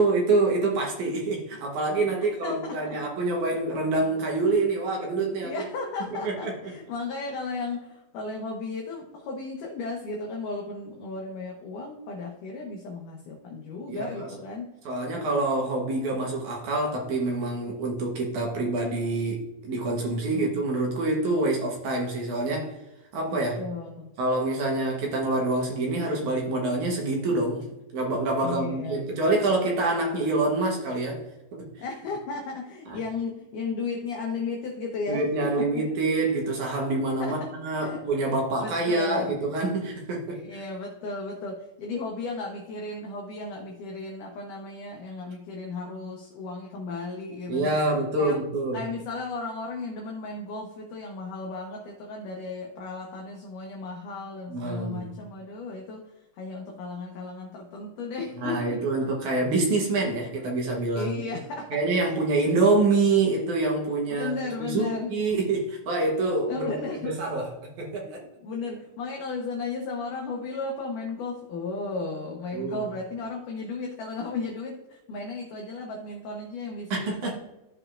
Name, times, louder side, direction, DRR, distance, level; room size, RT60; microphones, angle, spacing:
voice 1, 0.0-5.7 6.2-6.5 13.9-14.3 14.9-22.7 23.1-23.6 24.2-27.7 27.9-31.2 31.5-31.7 35.1-40.6 47.5-48.8 54.5-55.1 58.4-61.1 61.7-66.8 67.0-67.5 67.8-68.2 72.5-72.8 76.9-77.4, right 2 dB, 65° right, 0 dB, 2.0 m, -26 dB
voice 2, 2.2-3.0 5.4-14.7 20.3-20.6 23.3-24.1 28.4-29.0 31.8-35.9 37.2-37.5 37.8-39.3 40.3-47.8 48.2-48.4 48.7-58.9 61.0-62.2 64.1-65.1 66.5-67.2 67.9-77.4, left 3 dB, 80° left, 0 dB, 1.8 m, -35 dB
14.0 x 4.9 x 2.5 m, 0.97 s
omnidirectional pair, 4.9 m